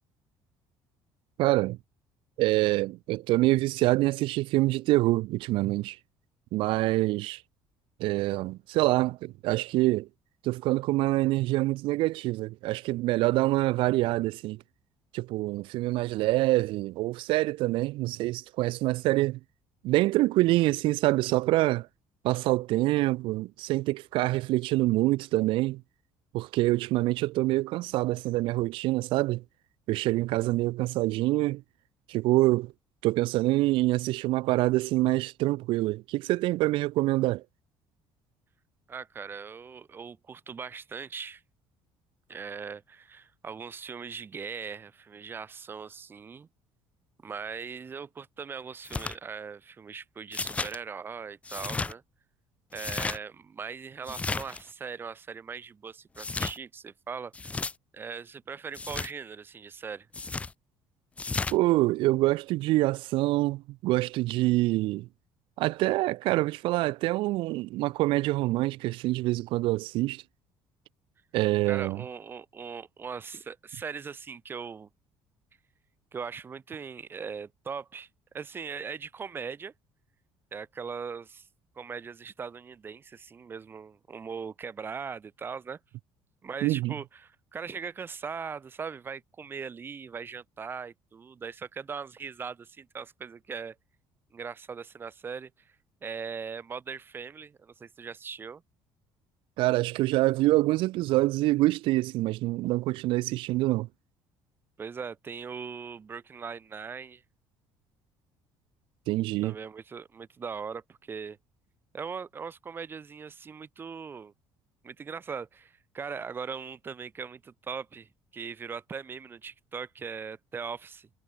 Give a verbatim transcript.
Cara, é, eu tô meio viciado em assistir filme de terror ultimamente. Mas, é, sei lá, acho que tô ficando com uma energia muito negativa. Acho que é melhor dar uma variada, assim. Tipo, um filme mais leve, ou série também. Não sei se tu conhece uma série bem tranquilinha, assim, sabe? Só pra passar o tempo, sem ter que ficar refletindo muito também. Porque ultimamente eu tô meio cansado, assim, da minha rotina, sabe? Eu chego em casa meio cansadinho, fico, tô pensando em, em assistir uma parada, assim, mais tranquila. O que que você tem pra me recomendar? Ah, cara, eu, eu curto bastante é, alguns filmes de guerra, filmes de ação assim, mas eu curto também alguns filmes, é, filmes tipo de super-herói e tal, né? É, mas em relação à série, uma série mais de boa assim pra assistir, que você fala, é, você prefere qual gênero assim de série? Pô, eu gosto de ação, gosto de. Até, cara, eu vou te falar, até um- uma comédia romântica, assim, de vez em quando eu assisto. Cara, É. um, um, um- umas sé- séries assim que eu, que eu acho muito é, top, assim, é é de comédia. É aquelas comédias estadunidenses, assim, mesmo humor quebrado e tal, né? Mas, tipo, Uhum. o cara chega cansado, sabe? Vai comer ali, vai jantar e tudo, aí só quer dar umas risadas, assim, tem umas coisas que é engraçada assim na série. É Modern Family, eu não sei se tu já assistiu. Cara, acho que eu já vi alguns episódios e gostei, assim, mas não, não continuei assistindo, não. Pois é, tem o Brooklyn Nine-Nine, Entendi. também é muito, muito da hora, porque é, uma, é umas comediazinhas assim muito, muito engraçadas. Cara, agora um também que é muito top, que virou até meme no TikTok, é The Office.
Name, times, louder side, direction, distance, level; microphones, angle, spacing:
voice 1, 1.4-1.8 2.4-6.0 6.5-7.4 8.0-10.1 10.4-14.6 15.1-19.4 19.8-21.9 22.2-25.8 26.3-29.4 29.9-31.6 32.1-32.7 33.0-37.4 61.5-65.1 65.6-70.2 71.3-72.0 86.6-87.0 99.6-103.9 109.1-109.5, right 18 dB, 70° right, 0.7 m, -26 dB
voice 2, 38.9-41.4 42.3-46.5 47.2-52.0 52.7-57.3 57.9-60.1 71.7-74.9 76.1-78.1 78.3-79.7 80.5-81.5 81.7-85.8 86.4-93.7 94.3-95.5 96.0-98.6 104.8-107.2 109.4-111.4 111.9-114.3 114.8-121.1, right 6 dB, 25° right, 1.6 m, -40 dB
sound 1, 48.8-49.2 50.3-50.8 51.4-51.9 52.7-53.2 54.1-54.6 56.2-56.6 57.3-57.7 58.7-59.1 60.1-60.5 61.2-61.6, left 3 dB, 15° left, 0.9 m, -33 dB
cardioid pair, 155°, 9 cm